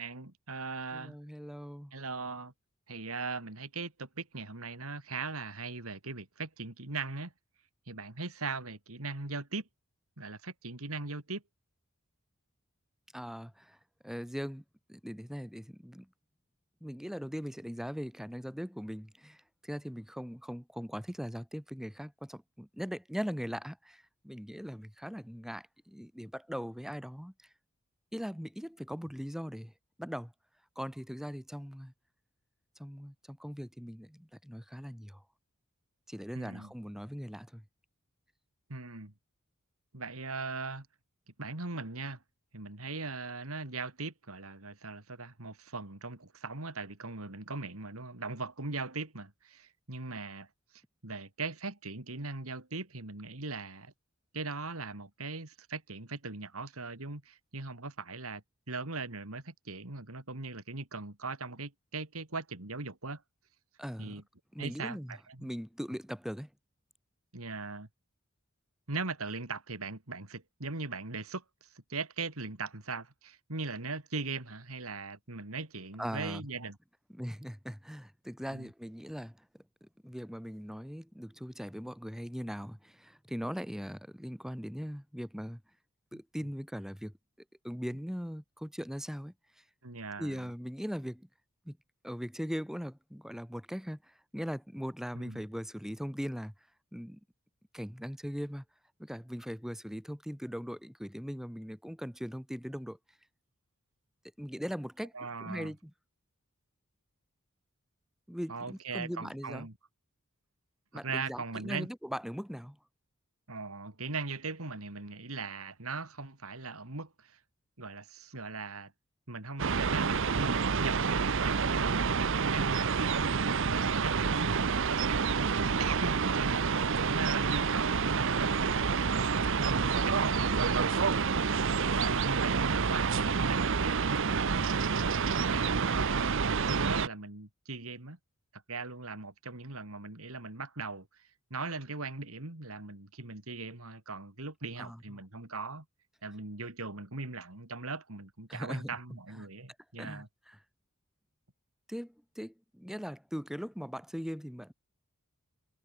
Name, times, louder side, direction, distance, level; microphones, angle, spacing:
voice 1, 0.0-1.2 1.9-2.5 2.9-7.3 7.9-9.6 10.2-11.4 36.3-36.7 38.7-39.1 39.9-40.9 41.4-42.2 42.5-50.5 51.0-53.9 54.3-63.2 64.0-64.2 64.6-65.5 67.3-67.9 68.9-76.8 78.5-78.7 89.8-90.5 95.1-95.4 105.1-105.7 108.5-109.7 110.9-111.9 113.5-117.4 117.8-118.9 119.3-130.8 131.6-134.5 135.1-138.2 138.5-145.8 146.2-150.3, right 3 dB, 85° right, 3.1 m, -39 dB
voice 2, 0.9-1.9 13.1-13.8 14.0-14.6 14.9-16.1 16.8-19.4 19.6-27.3 28.1-29.7 30.0-30.3 30.8-31.9 32.8-35.2 36.1-37.6 63.8-64.2 64.5-66.5 76.0-76.4 77.1-79.4 79.8-85.6 86.1-87.1 87.6-89.3 90.2-91.3 91.7-91.8 92.0-96.5 96.9-97.2 97.7-98.6 99.0-103.0 104.4-105.1 105.4-105.9 108.3-109.7 110.9-112.8 144.8-145.0 148.5-148.9 150.0-150.6 151.9-154.7, equal, ahead, 4.0 m, -40 dB
sound 1, 119.6-137.1, right 5 dB, 65° right, 0.8 m, -28 dB
head